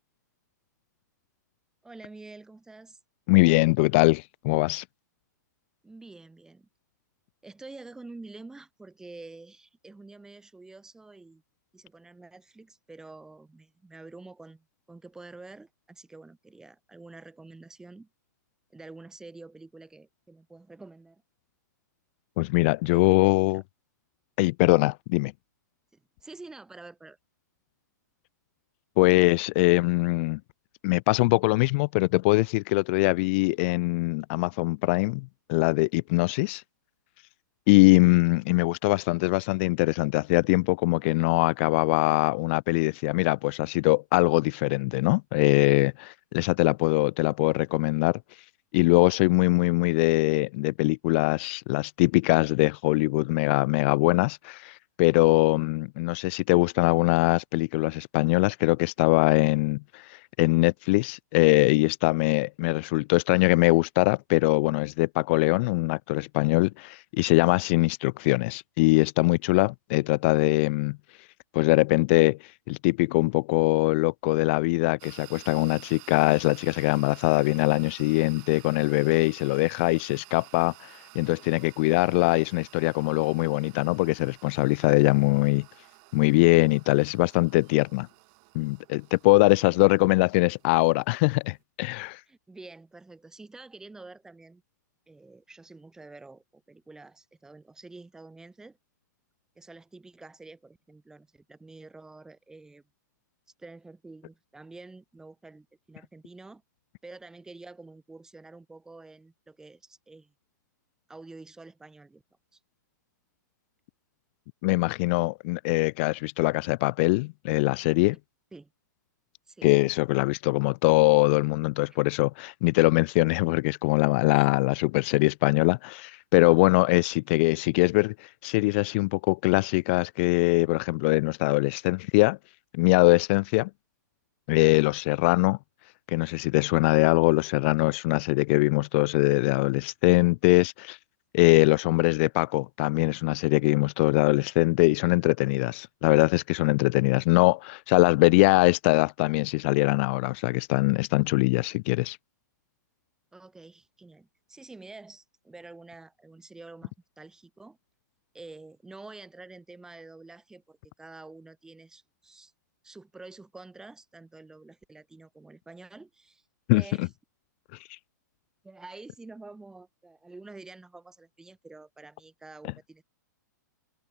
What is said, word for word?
Hola Miguel, ¿cómo estás? Muy bien, ¿tú qué tal? ¿Cómo vas? Bien, bien. Estoy acá con un dilema porque es un día medio lluvioso y quise poner Netflix, pero me, me abrumo con, con qué poder ver, así que bueno, quería alguna recomendación de alguna serie o película que, que me puedas recomendar. Pues mira, yo... Ay, perdona, dime. Sí, sí, no, para ver, para ver. Pues em, me pasa un poco lo mismo, pero te puedo decir que el otro día vi en Amazon Prime la de Hipnosis y, mm, y me gustó bastante, es bastante interesante. Hacía tiempo como que no acababa una peli y decía, mira, pues ha sido algo diferente, ¿no? Eh, esa te la puedo, te la puedo recomendar. Y luego soy muy, muy, muy de, de películas, las típicas de Hollywood mega, mega buenas. Pero mm, no sé si te gustan algunas películas españolas, creo que estaba en, en Netflix eh, y esta me, me resultó extraño que me gustara, pero bueno, es de Paco León, un actor español, y se llama Sin Instrucciones y está muy chula, eh, trata de, mm, pues de repente el típico un poco loco de la vida que se acuesta con una chica, es la chica se queda embarazada, viene al año siguiente con el bebé y se lo deja y se escapa y entonces tiene que cuidarla y es una historia como luego muy bonita, ¿no? Porque se responsabiliza de ella muy, muy bien y tal, es bastante tierna. Mm, eh, Te puedo dar esas dos recomendaciones ahora. Bien, perfecto. Sí, estaba queriendo ver también, eh, yo soy mucho de ver o, o películas estadoun- o series estadounidenses, que son las típicas series, por ejemplo, no sé, Black Mirror, eh, Stranger Things. También me gusta el, el cine argentino, pero también quería como incursionar un poco en lo que es eh, audiovisual español, digamos. Me imagino eh, que has visto La Casa de Papel, eh, la serie, Sí, sí, que sí. eso que la ha visto como todo el mundo, entonces por eso ni te lo mencioné porque es como la, la, la super serie española. Pero bueno, eh, si te, si quieres ver series así un poco clásicas que, por ejemplo, de nuestra adolescencia, mi adolescencia, eh, Los Serrano, que no sé si te suena de algo, Los Serrano es una serie que vimos todos de, de adolescentes. Eh, Los Hombres de Paco también es una serie que vimos todos de adolescente y son entretenidas. La verdad es que son entretenidas. No, o sea, las vería a esta edad también si salieran ahora. O sea, que están, están chulillas si quieres. Ok, genial. Sí, sí, mi idea es ver alguna, alguna serie o algo más nostálgico. Eh, no voy a entrar en tema de doblaje porque cada uno tiene sus, sus pros y sus contras, tanto el doblaje latino como el español. Eh, ahí sí nos vamos, algunos dirían nos vamos a las piñas, pero para mí cada uno tiene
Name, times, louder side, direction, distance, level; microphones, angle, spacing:
voice 1, 1.8-3.0 5.8-6.7 7.4-11.4 11.7-18.1 18.7-21.2 22.9-23.6 25.9-27.2 89.3-89.9 92.3-94.6 95.1-98.8 99.6-102.8 103.6-106.6 107.0-110.3 111.1-112.2 112.5-112.6 118.5-118.7 119.5-119.8 121.9-122.0 124.3-124.4 153.3-157.8 158.3-162.5 162.8-166.4 166.7-167.1 168.6-173.0, right 3 dB, 5° right, 4.0 m, -48 dB
voice 2, 3.3-4.8 22.4-23.6 24.4-25.3 29.0-30.4 30.8-36.6 37.7-48.2 48.7-60.0 60.4-71.0 71.5-72.4 72.7-80.9 81.1-85.7 86.1-88.1 88.5-92.2 114.6-118.2 119.6-132.4 132.7-133.7 134.5-135.6 136.1-141.0 141.3-152.2 166.7-167.1, left 25 dB, 40° left, 0.5 m, -22 dB
sound 1, 75.0-91.6, right 40 dB or more, 35° right, 5.2 m, -52 dB
hypercardioid pair, 150°, 10 cm